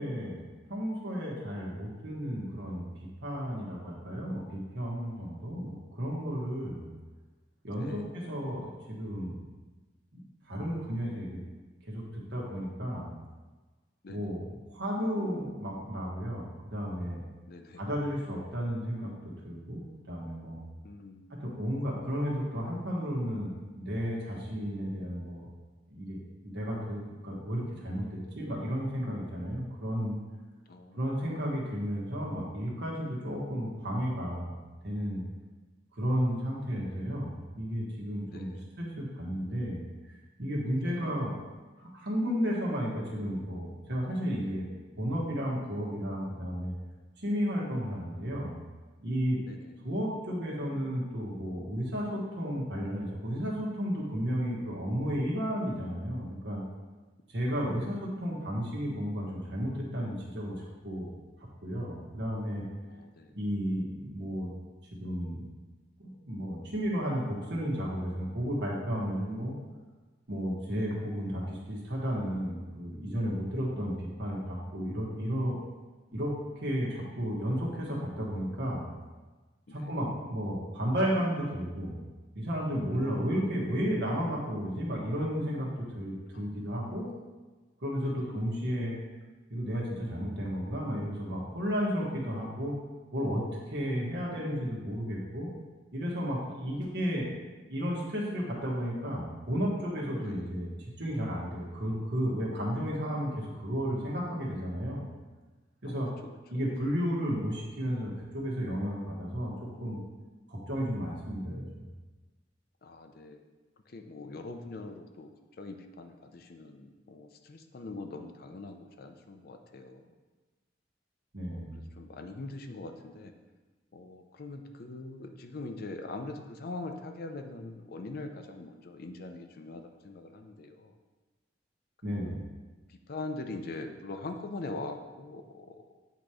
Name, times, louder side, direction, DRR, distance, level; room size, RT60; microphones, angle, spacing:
voice 1, 0.0-2.9 3.2-6.8 7.6-9.4 10.1-11.4 11.9-13.1 14.1-14.4 14.7-17.2 17.8-19.1 19.4-19.8 20.1-20.6 21.4-25.5 25.9-30.2 30.9-34.5 34.8-35.2 36.0-39.8 40.4-41.3 41.9-44.7 45.0-46.7 47.2-48.5 49.0-49.4 49.8-56.6 57.3-61.1 61.6-62.6 63.3-64.5 65.0-65.4 66.0-69.5 70.3-75.6 76.1-76.3 76.6-78.9 79.7-82.0 82.3-87.1 87.8-88.9 89.5-92.7 93.1-95.5 95.9-97.3 97.7-100.7 101.0-105.0 105.8-106.1 106.5-110.0 110.5-111.6 121.3-121.7 132.0-132.4, equal, 65° right, -4 dB, 1.5 m, -33 dB
voice 2, 7.7-8.1 14.0-14.3 17.5-17.8 20.8-21.3 30.7-31.1 38.2-38.8 40.9-41.1 49.4-49.9 62.9-63.4 73.6-73.9 79.7-80.0 82.9-83.3 86.3-86.5 88.0-88.3 96.7-97.0 100.2-100.5 105.8-106.0 106.6-106.7 112.8-113.5 113.9-120.2 121.5-123.3 123.9-130.9 132.0-132.3 132.9-135.8, left 2 dB, 55° left, 6 dB, 0.6 m, -43 dB
8.2 x 3.0 x 4.9 m, 1.3 s
head